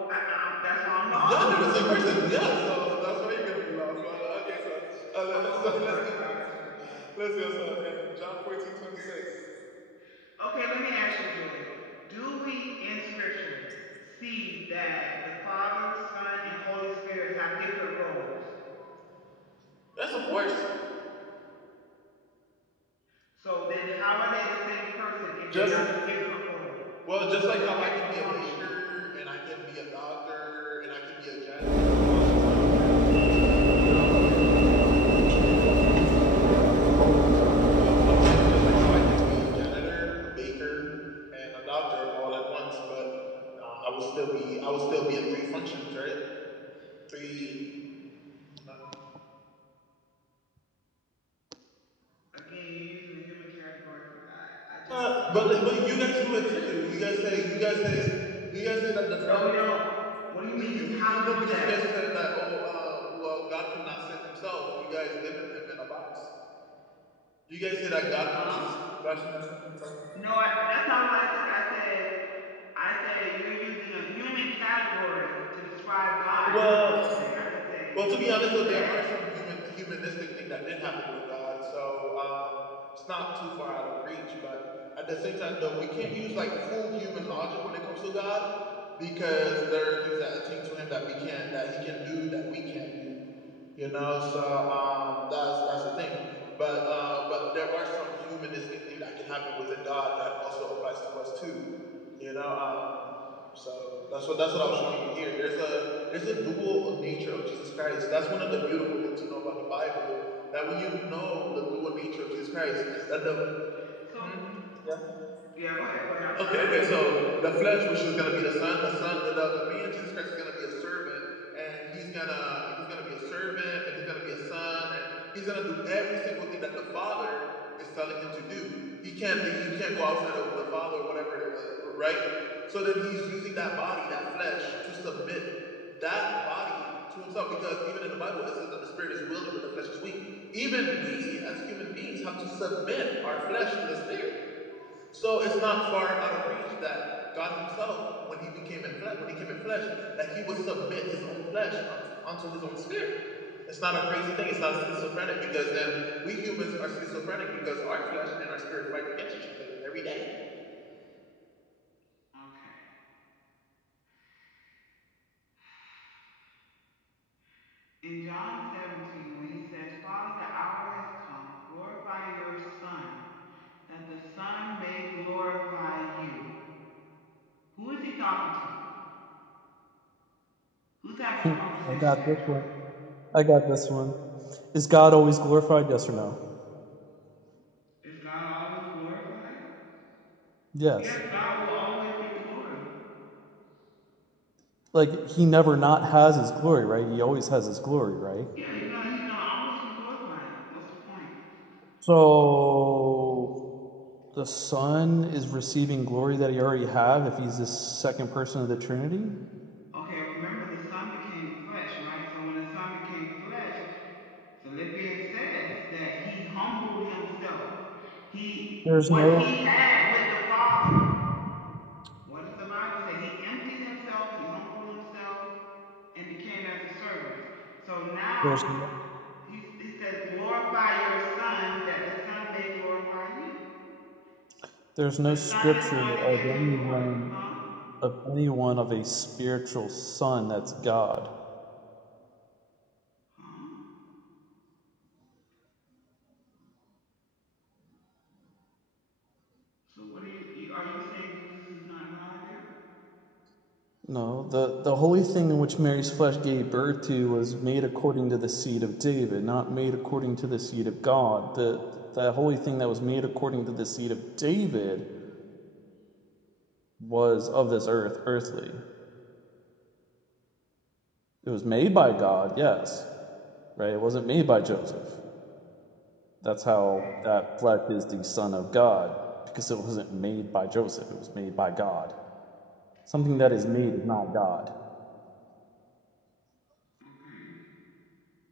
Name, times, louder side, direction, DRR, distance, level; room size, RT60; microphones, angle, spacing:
voice 1, 0.1-1.5 5.3-7.1 10.0-11.7 12.1-13.6 14.1-18.4 23.4-25.8 26.1-26.8 27.5-28.6 37.1-37.6 52.3-54.9 55.2-55.3 56.6-56.7 59.2-59.8 60.3-61.7 68.3-68.7 70.1-72.3 72.8-78.0 78.7-79.0 113.8-114.3 115.6-116.9 162.3-162.7 165.6-166.1 168.0-173.1 173.9-176.4 177.8-178.5 181.0-182.6 188.0-189.6 191.0-192.9 198.6-201.3 209.9-214.1 214.6-217.7 218.0-218.6 219.0-221.0 222.3-225.5 226.1-227.4 227.8-228.7 229.4-233.6 235.2-237.6 243.4-243.7 250.0-252.6 277.0-277.1 283.1-283.4 287.0-287.6, left 2 dB, 70° left, -4 dB, 2.5 m, -32 dB
voice 2, 1.1-6.3 6.8-9.3 18.8-19.0 19.9-20.7 25.5-25.8 27.1-34.3 37.8-40.9 41.3-43.1 43.6-46.2 47.1-47.6 48.2-49.1 54.9-58.1 58.5-59.5 60.6-66.3 67.5-68.7 69.0-70.0 76.1-77.2 77.9-82.6 83.1-84.6 84.9-88.4 89.0-93.2 93.8-96.2 96.6-101.6 102.2-103.1 103.5-105.8 106.1-110.1 110.5-113.4 114.2-114.4 114.8-115.0 116.4-121.2 121.5-125.0 125.3-127.4 127.8-128.7 129.0-132.2 132.7-135.4 136.0-136.9 137.1-140.1 140.5-144.3 144.8-147.0 147.3-149.9 150.2-152.0 152.2-153.1 153.7-155.9 156.2-160.2, equal, ahead, -5 dB, 6.0 m, -31 dB
Train / Engine / Alarm, 31.6-39.9, equal, 40° right, 1.6 m, -21 dB
voice 3, 181.9-182.6 183.3-184.1 184.7-186.4 190.7-191.1 194.9-198.5 202.0-203.5 204.4-209.3 218.8-219.4 220.9-221.4 228.4-228.9 235.0-237.3 238.0-241.3 254.1-261.8 262.1-265.0 267.0-268.8 271.5-273.0 273.8-275.0 276.4-279.1 279.5-282.1 283.1-284.7, right 2 dB, 20° right, 11 dB, 0.7 m, -25 dB
23.0 x 15.5 x 7.3 m, 2.9 s
head